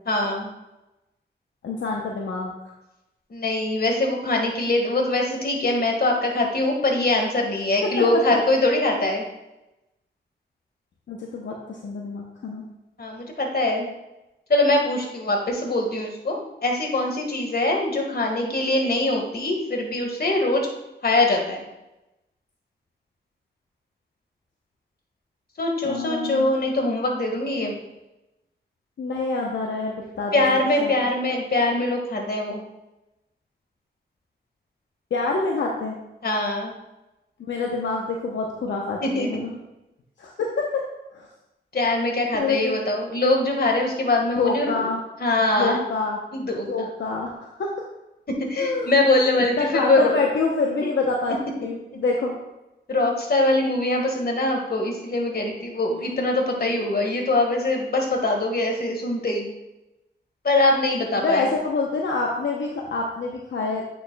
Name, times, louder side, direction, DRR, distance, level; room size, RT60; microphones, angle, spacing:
voice 1, 0.0-0.5 3.3-9.3 13.0-13.9 14.5-20.7 21.0-21.6 25.6-27.8 30.3-32.6 36.2-36.7 39.0-39.4 41.7-44.9 45.2-45.8 46.3-46.7 48.3-50.2 52.9-59.5 60.4-61.5, left 2 dB, 55° left, 1 dB, 1.6 m, -23 dB
voice 2, 1.6-2.5 8.0-8.4 11.1-12.6 25.8-26.5 27.6-27.7 29.0-30.3 30.8-30.9 35.1-36.0 37.5-39.5 40.2-40.8 41.1-41.3 42.3-42.8 44.4-45.0 45.6-46.2 46.7-47.7 48.6-48.9 49.6-52.4 55.9-56.6 56.9-57.0 61.1-63.9, left 3 dB, 80° left, -1 dB, 0.8 m, -26 dB
8.7 x 6.6 x 2.3 m, 0.95 s
cardioid pair, 60°, 19 cm